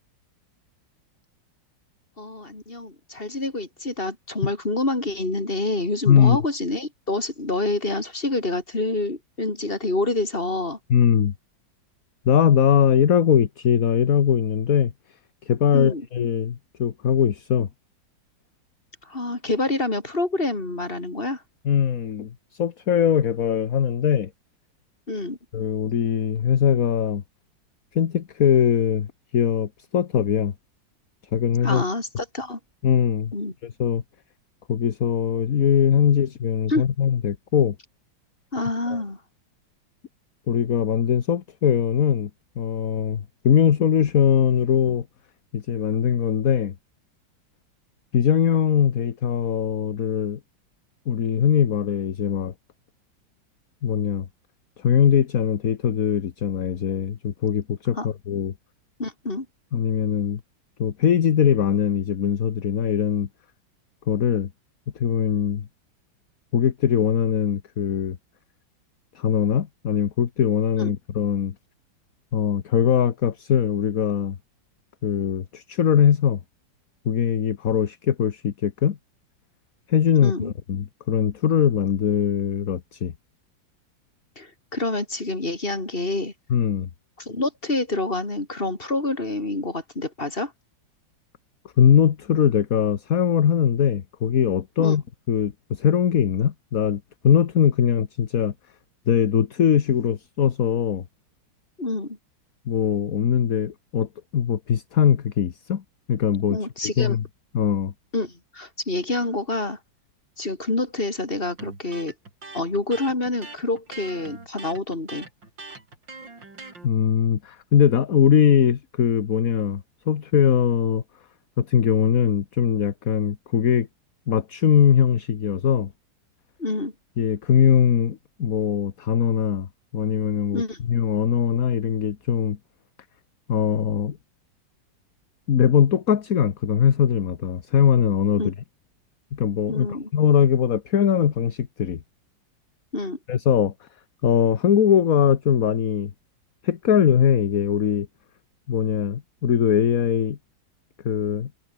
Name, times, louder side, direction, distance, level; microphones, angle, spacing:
voice 1, 2.2-10.8 15.7-16.1 19.0-21.4 25.1-25.4 31.6-32.6 33.3-33.5 36.7-36.8 38.5-39.2 58.0-58.1 59.0-59.5 70.8-70.9 80.2-80.5 84.4-86.3 87.2-90.5 94.8-94.9 101.8-102.2 106.5-107.1 108.1-109.8 110.4-112.1 112.5-115.3 126.6-126.9 130.5-130.8 138.4-138.5 139.7-140.1 142.9-143.2, left 2 dB, 30° left, 4.2 m, -27 dB
voice 2, 6.1-6.4 10.9-11.3 12.2-14.9 15.4-17.7 21.6-24.3 25.5-27.2 27.9-30.5 31.3-31.8 32.8-33.3 33.6-34.0 34.7-37.7 38.9-39.0 40.5-42.3 42.6-45.1 45.5-46.7 48.1-50.4 51.1-52.5 53.8-54.3 54.8-58.5 59.7-60.4 60.8-63.3 64.1-64.5 64.9-65.7 66.5-68.2 69.1-71.5 72.3-74.4 75.0-76.4 77.0-79.0 79.9-83.1 86.5-86.9 91.8-95.0 95.3-98.5 99.1-101.0 102.7-105.8 106.1-107.2 107.5-107.9 116.8-121.0 121.6-123.9 124.3-125.9 127.2-129.7 129.9-130.6 130.9-132.6 133.5-134.2 135.5-138.5 139.3-142.0 143.3-143.7 144.2-146.1 146.6-148.1 148.7-150.4 151.0-151.5, left 8 dB, 50° left, 1.5 m, -21 dB
Electric guitar, 111.6-116.9, right 3 dB, 70° right, 5.8 m, -41 dB
omnidirectional pair, 2.1 m